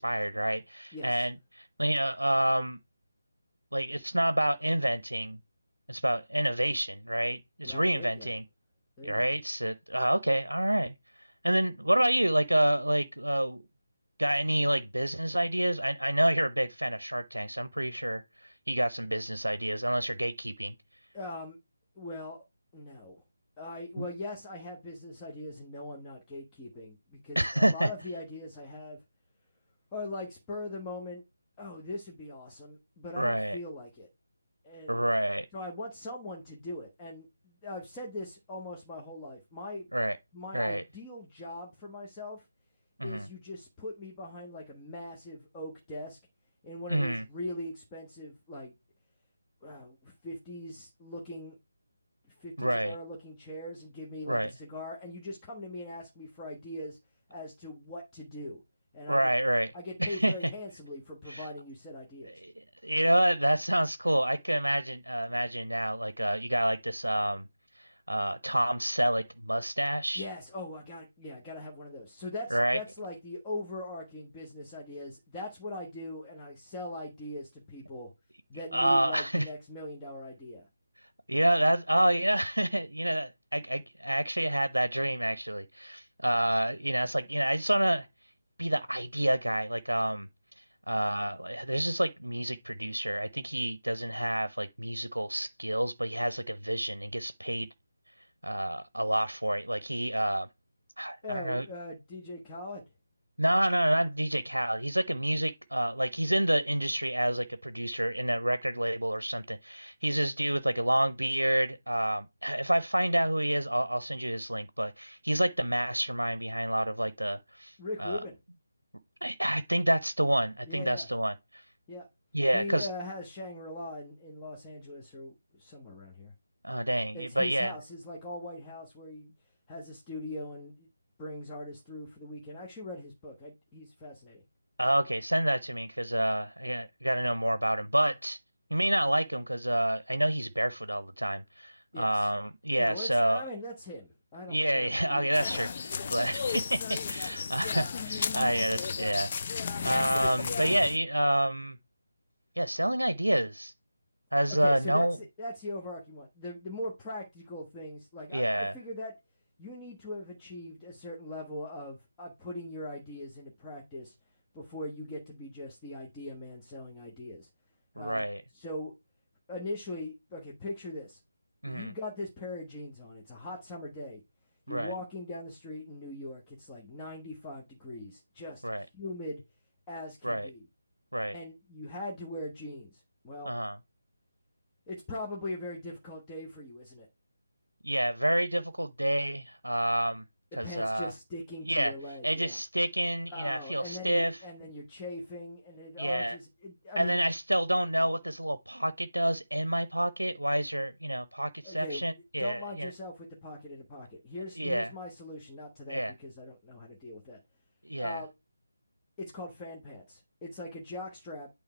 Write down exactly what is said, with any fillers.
inspired, right? Yes. And, you know, um, like, it's not about inventing, it's about innovation, right? It's right, reinventing, right? So, uh, okay, all right. And then, what about you? Like, uh, like, uh, got any, like, business ideas? I, I know you're a big fan of Shark Tank, so I'm pretty sure you got some business ideas, unless you're gatekeeping. Um, well, no. I well, yes, I have business ideas, and no, I'm not gatekeeping, because a lot of the ideas I have are like spur of the moment. Oh, this would be awesome, but I don't right. feel like it, and right. so I want someone to do it. And I've said this almost my whole life. My right. my right. ideal job for myself mm-hmm. is you just put me behind like a massive oak desk in one of mm-hmm. those really expensive, like uh, fifties looking. fifties right. era looking chairs and give me like right. a cigar, and you just come to me and ask me for ideas as to what to do, and I right, get, right. I get paid very handsomely for providing you said ideas. You know what? That sounds cool. I can imagine uh, imagine now like uh, you got like this um uh Tom Selleck mustache. Yes. Oh, I got yeah, I got to have one of those. So that's right. that's like the overarching business ideas. That's what I do, and I sell ideas to people that need uh, like the next million dollar idea. Yeah, that's, oh, yeah, you know, I, I actually had that dream, actually. Uh, you know, it's like, you know, I just want to be the idea guy. Like, um, uh, there's this, like, music producer. I think he doesn't have, like, musical skills, but he has, like, a vision and gets paid uh, a lot for it. Like, he, uh... Oh, uh, D J Khaled? No, no, not D J Khaled. He's, like, a music, uh, like, he's in the industry as, like, a producer in a record label or something. He's this dude with, like, a long beard. Um, if I find out who he is, I'll, I'll send you his link. But he's, like, the mastermind behind a lot of, like, the... Rick uh, Rubin. I, I think that's the one. I think yeah, that's yeah. the one. Yeah. Yeah. He uh, has Shangri-La in, in Los Angeles or somewhere around here. Oh, dang. It's but, his yeah. house. His, like, all-white house where he has a studio and brings artists through for the weekend. I actually read his book. I, he's fascinating. Uh, okay, send that to me because uh, yeah, I got to know more about him. But... You may not like him because uh, I know he's barefoot all the time. Yes. Um, yeah, yeah well, so, I mean, that's him. I don't yeah, care. Yeah, I mean, that's yeah. Yeah, um, yeah, selling ideas. As, okay, uh, so no... that's that's the overarching one. The the more practical things, like yeah. I, I figure that you need to have achieved a certain level of uh, putting your ideas into practice before you get to be just the idea man selling ideas. Uh, right. So initially, okay, picture this. Mm-hmm. You got this pair of jeans on. It's a hot summer day. You're right. walking down the street in New York. It's like ninety-five degrees, just right. humid as can right. be. Right. And you had to wear jeans. Well, uh-huh. it's probably a very difficult day for you, isn't it? Yeah, very difficult day. Um, the pants uh, just sticking to yeah, your leg. It's yeah. just sticking. Oh, I feel and then stiff. You, and then you're chafing, and it all yeah. just. It, I and mean, then I still don't know what this little pocket does in my pocket. Why is there, you know, pocket okay, section? Don't yeah, mind yeah. yourself with the pocket in the pocket. Here's yeah. here's my solution. Not to that yeah. because I don't know how to deal with that. Yeah. Uh, it's called fan pants. It's like a jock strap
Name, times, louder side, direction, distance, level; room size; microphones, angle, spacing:
voice 1, 0.0-2.8 3.7-5.4 5.9-8.4 9.0-13.6 14.2-20.7 24.0-24.1 27.4-27.9 33.2-33.6 34.9-35.5 39.9-40.2 40.5-40.8 43.0-43.3 46.9-47.2 52.6-53.0 54.3-54.5 59.1-59.7 60.0-60.3 61.3-61.5 62.4-62.5 62.8-67.5 67.7-70.3 72.5-72.8 78.7-79.5 81.3-88.1 88.6-90.3 90.6-97.7 98.4-100.5 101.0-101.7 103.4-118.2 119.2-121.6 122.3-122.9 126.6-127.7 134.8-138.4 138.7-143.4 144.5-151.8 152.6-153.7 154.3-155.2 158.3-158.7 168.0-168.4 171.6-171.9 174.7-174.9 178.6-178.8 180.2-180.5 181.1-181.4 183.5-183.8 187.8-190.2 190.6-191.1 191.7-191.9 192.2-194.4 196.0-196.4 197.0-202.9 204.6-204.9 205.9-206.1 207.8-208.2, right 1 dB, 80° right, 0.6 m, -28 dB
voice 2, 0.9-1.3 7.6-8.4 9.0-9.3 21.1-21.6 22.0-22.4 22.7-23.2 23.6-29.0 29.9-31.2 31.6-34.1 34.6-35.0 35.5-39.9 40.3-42.4 43.0-46.2 46.6-48.7 49.6-51.6 52.4-57.0 57.3-58.6 58.9-59.3 59.7-62.4 70.1-78.1 78.5-80.7 101.2-102.8 117.8-118.4 120.7-121.1 121.9-122.1 122.5-126.3 127.1-129.3 129.7-130.9 131.2-134.4 141.9-142.3 142.8-145.4 154.5-155.1 155.4-159.1 159.6-164.1 164.5-167.5 167.9-168.3 168.5-168.9 169.5-171.2 171.7-174.2 174.7-179.4 179.9-180.7 181.3-183.5 184.9-187.1 190.6-192.6 193.3-197.2 201.6-202.0 202.4-207.4 208.0-208.3 209.2-211.5, left 1 dB, 15° left, 1.2 m, -41 dB
sound 1, 145.3-151.0, left 6 dB, 35° left, 0.5 m, -34 dB
8.8 x 3.4 x 4.5 m
figure-of-eight pair, 155°, 0 cm